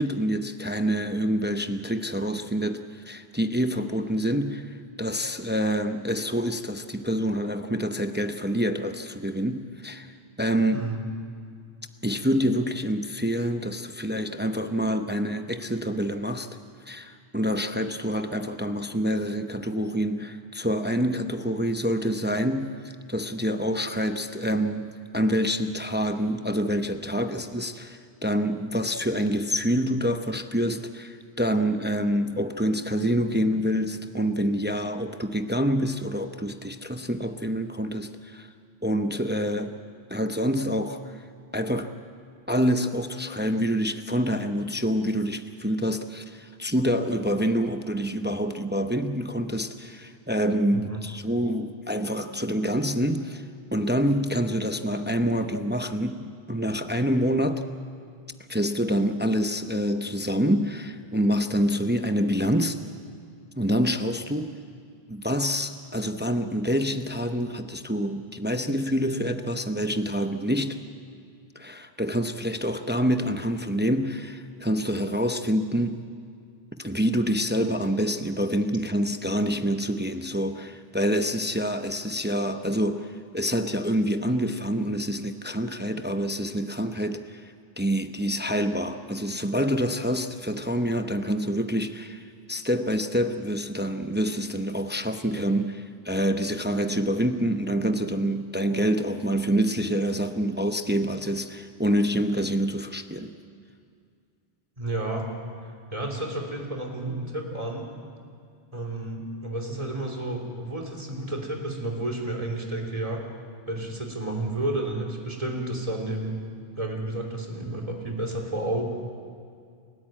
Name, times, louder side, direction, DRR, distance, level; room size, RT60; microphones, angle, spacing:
voice 1, 0.0-10.8 12.0-16.5 16.9-38.5 38.8-39.7 40.1-41.2 41.5-41.9 42.5-53.4 53.7-57.6 58.5-62.8 63.6-64.5 65.1-70.8 71.5-76.0 76.8-103.4, equal, 10° right, 7 dB, 0.7 m, -27 dB
voice 2, 104.8-105.3 105.9-107.8 108.7-113.2 113.7-116.4 116.8-118.8, right 2 dB, 35° right, 0 dB, 3.3 m, -31 dB
29.5 x 13.5 x 8.9 m, 2.3 s
omnidirectional pair, 1.1 m